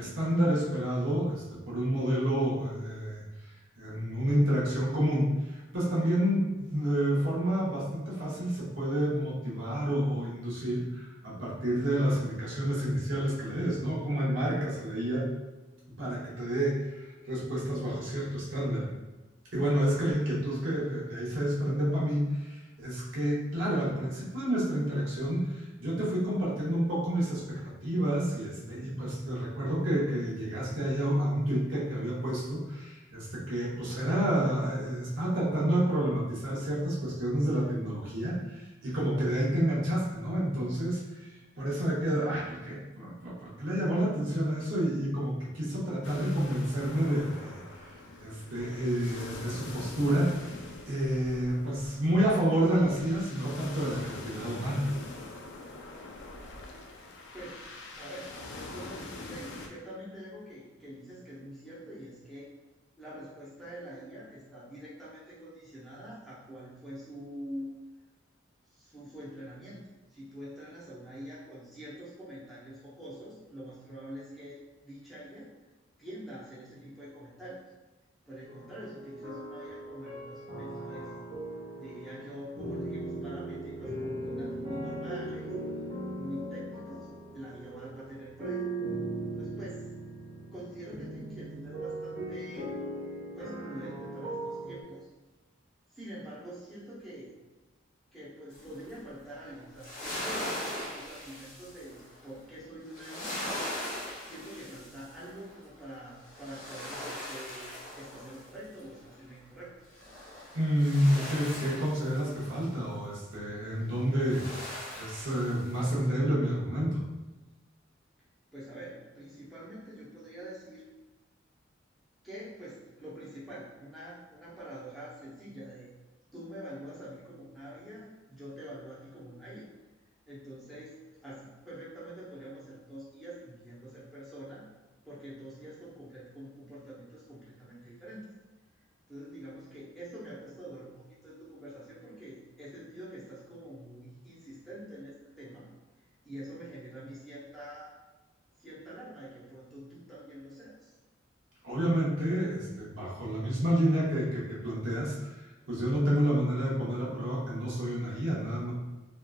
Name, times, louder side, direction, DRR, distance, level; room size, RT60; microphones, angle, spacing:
voice 1, 0.0-3.2 3.8-15.2 16.0-18.9 19.5-41.0 41.6-47.6 48.2-50.5 50.9-54.8 110.5-114.4 115.0-117.0 151.6-155.4 155.7-158.7, equal, 80° right, -6 dB, 0.9 m, -29 dB
sound 1, 46.0-59.7, left 2 dB, 70° left, 0.4 m, -44 dB
voice 2, 57.3-62.5 63.0-67.7 68.7-69.8 70.1-75.5 76.0-77.6 78.3-81.1 81.7-85.5 86.1-87.1 87.3-88.7 89.4-89.9 90.5-92.7 93.4-95.1 95.9-97.4 98.1-103.3 104.2-109.7 118.5-120.8 122.2-125.9 126.3-129.7 130.3-131.0 131.2-134.6 135.0-138.3 139.1-145.7 146.2-147.9 148.6-150.9, equal, ahead, -10 dB, 0.6 m, -45 dB
sound 2, 78.5-94.8, right 1 dB, 40° right, 1.0 m, -39 dB
sound 3, 98.5-98.9 99.5-102.2 102.9-105.7 106.1-109.1 109.9-112.7 114.0-116.0, left 1 dB, 45° left, 0.8 m, -40 dB
2.8 x 2.3 x 2.2 m, 1.1 s
head